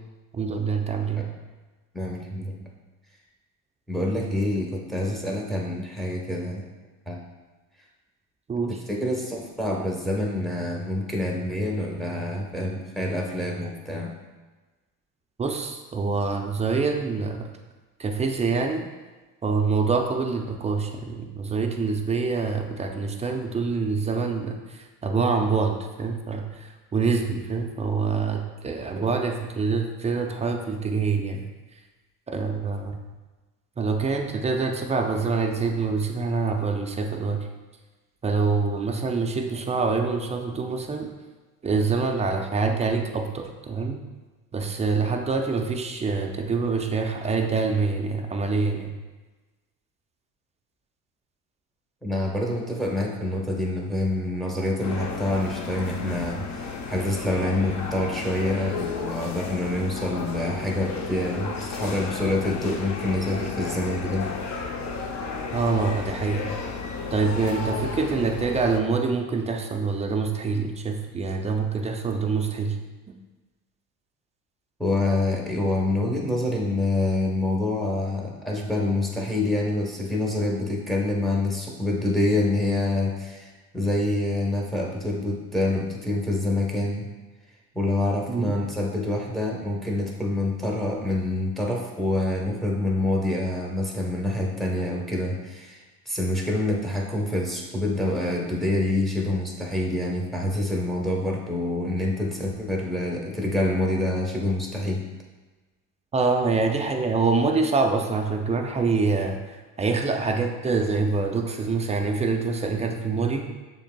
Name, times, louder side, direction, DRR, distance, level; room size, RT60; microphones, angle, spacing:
voice 1, 0.3-1.3 8.5-8.8 15.4-17.5 18.0-18.9 19.4-31.4 32.3-33.0 33.8-37.5 38.2-41.1 41.6-44.0 44.5-49.0 65.5-66.5 67.1-72.8 88.3-88.5 106.1-109.4 109.8-113.5, right 4 dB, 15° right, 3 dB, 0.4 m, -25 dB
voice 2, 1.9-2.6 3.9-6.6 7.1-7.2 8.7-14.1 52.0-64.3 74.8-87.1 87.7-95.8 96.1-105.0, left 1 dB, ahead, -1 dB, 1.0 m, -26 dB
sound 1, 54.8-68.8, left 4 dB, 40° left, 0.7 m, -33 dB
6.8 x 3.4 x 2.3 m, 1.2 s
supercardioid pair, 90°, 45 cm